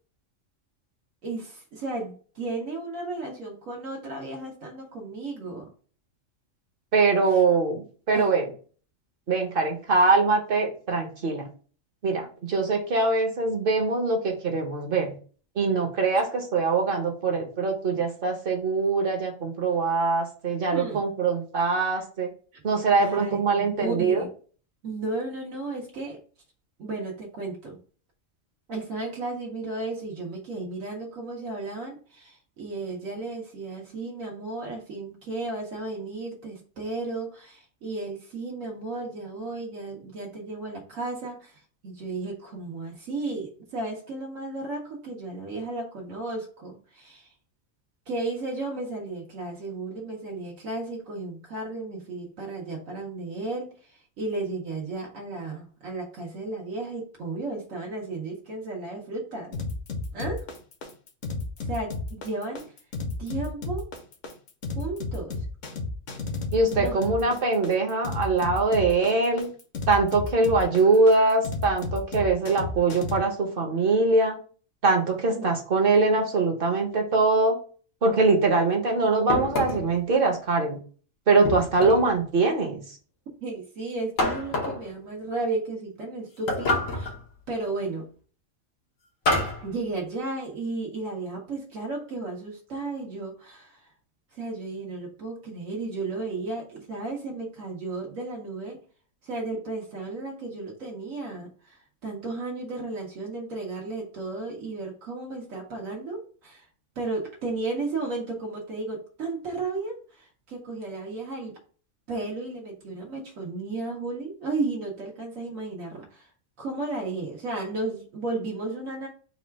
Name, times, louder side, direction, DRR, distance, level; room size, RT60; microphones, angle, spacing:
voice 1, 1.2-5.7 7.3-7.4 8.1-8.4 20.7-21.0 22.5-22.6 23.0-24.3 24.8-26.2 26.8-27.8 28.7-47.3 48.1-59.5 60.1-60.5 61.6-62.7 63.2-63.9 64.8-65.4 66.6-67.3 75.3-75.5 83.4-87.1 87.5-88.1 89.6-93.9 94.3-98.8 99.2-106.6 107.0-111.6 112.1-116.3 116.6-119.1, right 3 dB, 80° right, -1 dB, 1.3 m, -34 dB
voice 2, 6.9-8.5 9.3-11.4 12.0-15.1 15.6-22.3 22.6-24.2 66.5-69.5 69.9-74.3 74.8-77.6 78.0-80.8 81.3-82.8, right 3 dB, 45° right, 2 dB, 1.0 m, -23 dB
sound 1, 59.5-73.2, left 3 dB, 70° left, 1.1 m, -33 dB
sound 2, 79.3-80.0 81.4-82.2 84.2-84.9 86.5-87.2 89.3-89.7, left 2 dB, 90° left, 1.4 m, -27 dB
4.1 x 2.3 x 4.5 m, 0.40 s
omnidirectional pair, 1.3 m